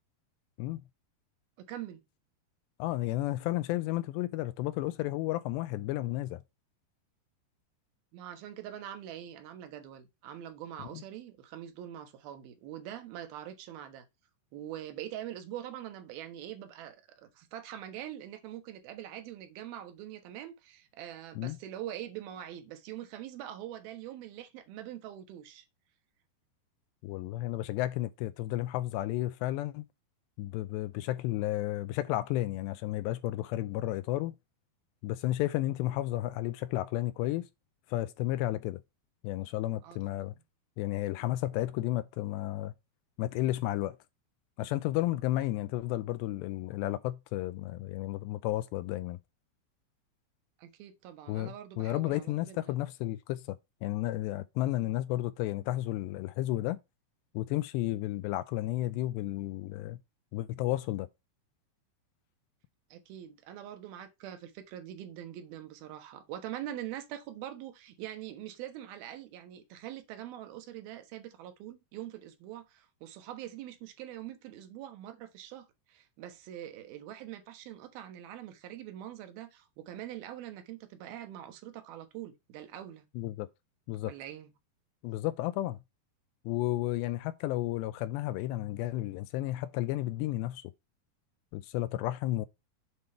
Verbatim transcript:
مم. اكمل. اه يعني انا فعلا شايف زي ما انت بتقولي كده، الارتباط الاسري هو رقم واحد بلا منازع. ما عشان كده بقى انا عامله ايه، انا عامله جدول، عامله الجمعه مم. اسري، الخميس دول مع صحابي، وده ما يتعارضش مع ده. وبقيت ايام الاسبوع طبعا انا ب- يعني ايه ببقى فاتحه مجال ان احنا ممكن نتقابل عادي ونتجمع والدنيا تمام. آه مم. بس اللي هو ايه بمواعيد، بس يوم الخميس بقى هو ده اليوم اللي احنا ما بنفوتوش. والله انا بشجعك انك ت- تفضلي محافظه عليه فعلا، ب- ب- بشكل بشكل عقلاني يعني، عشان ما يبقاش برضو خارج بره اطاره. بس انا شايفه ان انت محافظه عليه بشكل عقلاني كويس، فاستمري على كده. يعني ان شاء الله ما ت- اه. ما يعني الحماسه بتاعتكم دي ما ت- ما ما تقلش مع الوقت، عشان تفضلوا متجمعين، يعني تفضل برضو ال- ال- العلاقات آه، يعني مت- متواصله دايما. اكيد طبعا و- انا برضو ويا رب بحاول بقيه على الناس قدر تاخد الامكان. نفس القصه يعني. ن- اتمنى ان الناس برضو ت- يعني تحذو ال- الحذو ده، وتمشي بال- بالعقلانيه دي وبال وبالتواصل ده. اكيد انا برضو معاك في الفكره دي جدا جدا بصراحه، واتمنى ان الناس تاخد برضو، يعني مش لازم على الاقل يعني تخلي التجمع الاسري ده ثابت على طول يوم في الاسبوع. والصحاب يا سيدي مش مشكله يومين في الاسبوع، مره في الشهر. بس الواحد ما ينفعش ينقطع عن العالم الخارجي بالمنظر ده. وكمان الاولى انك انت تبقى قاعد مع اسرتك على طول، ده الاولى. بالظبط ولا بالظبط ايه؟ بالظبط اه طبعا. و- ويعني حتى لو لو خدناها بعيدا عن الجانب الإنساني، حتى الجانب الديني نفسه، صلة الرحم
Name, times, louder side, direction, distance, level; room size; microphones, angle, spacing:
voice 1, 1.6-2.0 8.1-14.1 14.5-25.6 39.8-40.0 50.6-52.6 62.9-83.1 84.0-84.5, right 12 dB, 70° right, 2.8 m, -43 dB
voice 2, 2.8-6.4 10.8-11.0 21.4-21.6 27.0-29.9 30.4-34.3 35.0-37.5 37.9-38.8 39.2-40.3 40.8-42.7 43.2-44.0 44.6-49.2 51.3-53.6 53.8-56.8 57.3-60.0 60.3-61.1 83.1-83.5 83.9-84.1 85.0-85.8 86.5-90.6 91.5-92.5, left 15 dB, 85° left, 2.7 m, -32 dB
8.0 x 5.4 x 4.3 m
omnidirectional pair, 5.1 m